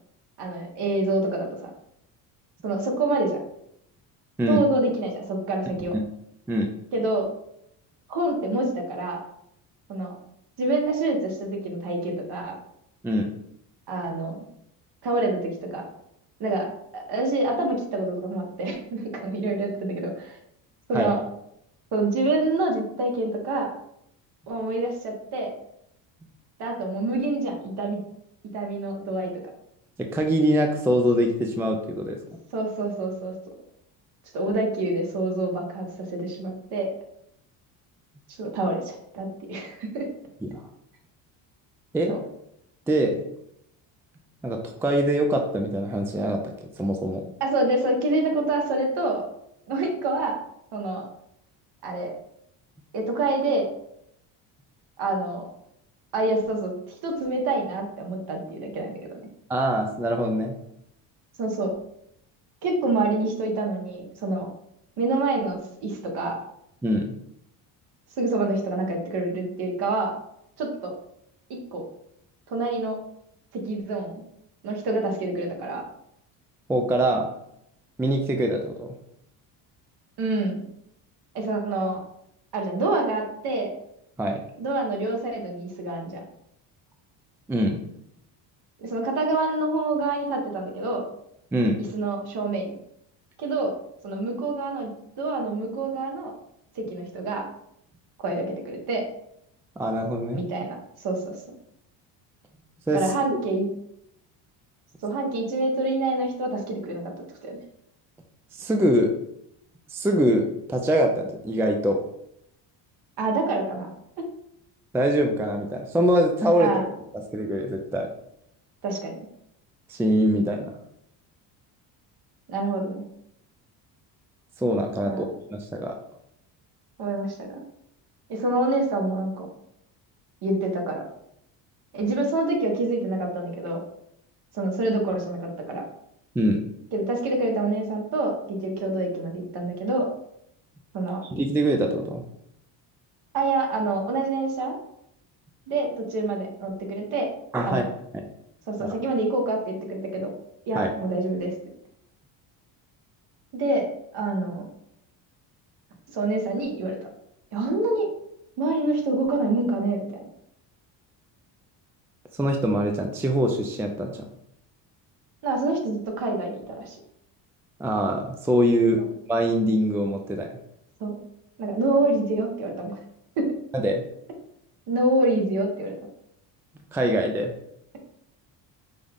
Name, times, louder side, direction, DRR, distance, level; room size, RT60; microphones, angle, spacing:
voice 1, 0.4-1.7 2.6-3.3 4.5-5.9 6.9-7.3 8.1-9.2 9.9-10.1 10.6-12.6 13.9-14.4 15.0-15.8 16.4-16.7 16.9-20.4 20.9-21.2 21.9-23.7 24.5-25.5 26.6-28.0 28.5-29.3 32.5-33.3 34.3-36.9 38.4-40.1 42.1-42.2 47.4-49.2 49.7-50.4 50.7-51.0 51.8-52.1 52.9-53.7 55.0-55.5 56.1-59.2 61.4-61.7 62.6-64.5 65.0-66.4 68.2-70.1 70.6-70.9 71.7-71.8 72.5-73.0 73.5-74.2 74.6-75.8 80.2-80.6 81.3-82.0 82.5-83.7 84.6-86.2 88.8-91.0 91.9-92.8 93.4-93.7 94.0-96.3 96.7-97.5 98.2-99.0 100.3-101.3 102.9-103.7 105.0-107.1 107.4-107.6 113.2-113.9 116.6-116.9 118.8-119.2 122.5-123.0 125.0-125.3 127.0-127.6 128.3-129.5 130.4-131.0 131.9-133.8 134.5-135.8 136.9-140.1 140.9-141.2 143.3-144.7 145.7-147.3 147.6-147.8 148.7-150.3 150.7-151.5 153.5-153.8 154.1-154.7 156.1-157.0 157.5-158.1 158.6-160.2 165.4-167.0 171.0-171.2 171.6-173.0 173.4-173.5 174.9-175.9, right 2 dB, 60° right, 2 dB, 1.3 m, -26 dB
voice 2, 30.1-32.2 40.4-40.6 41.9-42.1 42.9-43.2 44.4-47.2 59.5-60.5 66.8-67.1 76.7-77.3 78.0-78.9 84.2-84.4 87.5-87.8 91.5-91.8 99.8-100.4 102.9-103.0 108.6-109.1 109.9-112.0 114.9-116.8 117.3-118.1 119.9-120.7 124.6-125.3 125.5-126.0 136.4-136.6 141.3-142.2 147.5-147.8 148.1-148.2 150.8-150.9 162.4-164.1 167.8-169.0 169.3-170.5 173.7-174.0 176.9-177.5, equal, 5° right, 4 dB, 0.4 m, -23 dB
5.5 x 2.4 x 3.5 m, 0.75 s
supercardioid pair, 95°, 45 cm